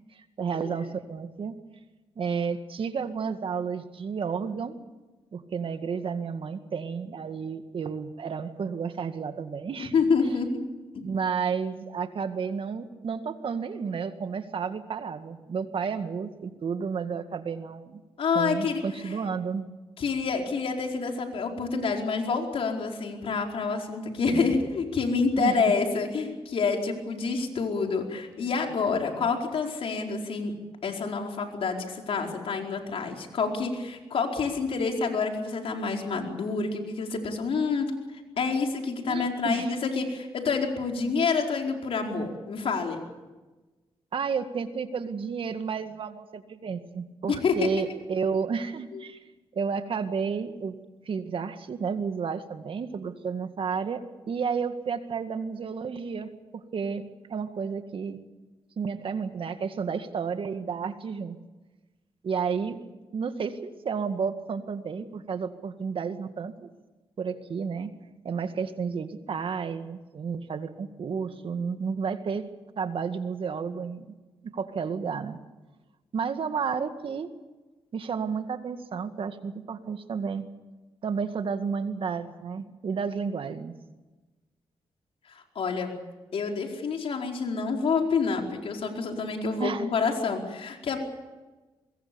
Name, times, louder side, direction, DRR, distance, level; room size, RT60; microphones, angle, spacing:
voice 1, 0.1-1.6 2.2-4.8 5.3-9.9 11.0-18.0 18.3-19.7 25.4-25.6 39.1-39.7 44.1-49.2 49.5-50.8 51.1-58.2 58.8-61.4 62.2-62.8 63.1-66.7 67.2-67.9 68.2-72.4 72.8-74.2 74.4-75.4 76.1-77.3 77.9-80.5 81.0-83.7 89.6-89.8, right 6 dB, 65° right, 8 dB, 2.0 m, -31 dB
voice 2, 9.8-10.6 18.2-19.2 20.0-30.5 30.8-43.0 47.3-47.7 48.9-49.0 85.3-85.9 86.3-91.0, left 4 dB, 70° left, 2 dB, 4.7 m, -28 dB
24.5 x 21.5 x 7.1 m, 1.2 s
cardioid pair, 70°, 10 cm